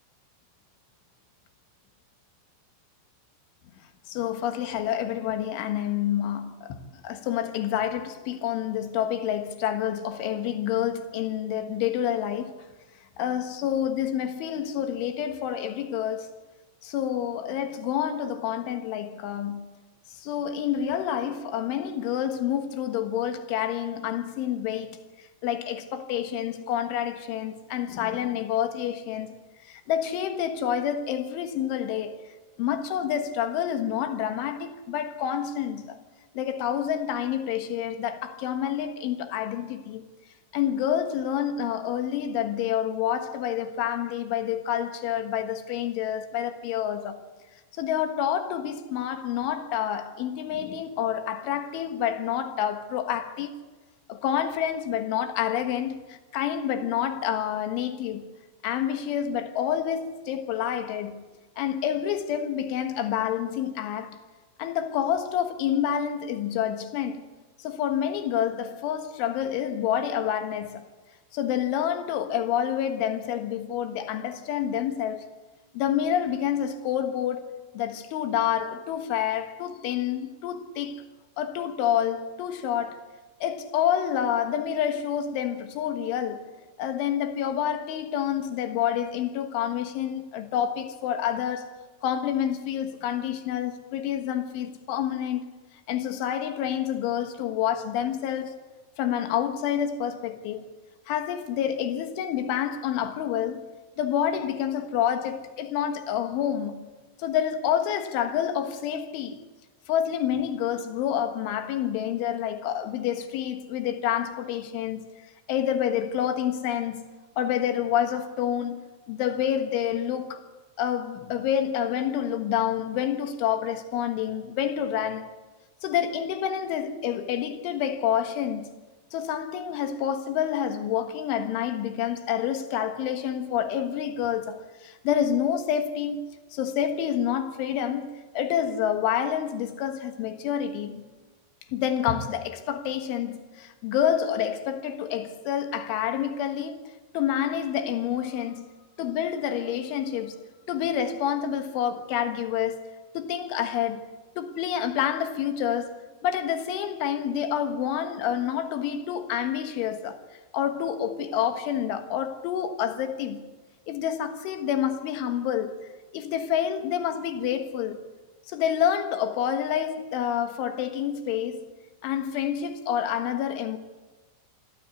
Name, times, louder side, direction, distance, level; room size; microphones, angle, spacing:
voice 1, 4.1-12.5 13.2-16.3 16.8-19.7 20.2-25.0 25.4-29.3 29.7-32.2 32.6-36.0 36.4-40.0 40.5-47.2 47.8-53.5 54.1-58.3 58.6-61.2 61.6-64.2 64.6-67.3 67.6-70.9 71.3-75.3 75.7-81.0 81.4-83.1 83.4-86.4 86.8-91.7 92.0-95.4 95.9-98.6 99.0-100.7 101.1-103.6 104.0-106.9 107.2-109.4 109.9-115.0 115.5-117.0 117.4-118.8 119.1-120.5 120.8-125.3 125.8-128.7 129.1-136.3 136.5-141.1 141.7-146.8 147.1-148.7 149.0-150.4 150.7-152.8 153.2-154.0 154.4-160.2 160.5-163.4 163.9-168.0 168.5-171.6 172.0-173.8, left 10 dB, 75° left, 3.8 m, -28 dB
25.5 x 15.5 x 8.3 m
omnidirectional pair, 5.9 m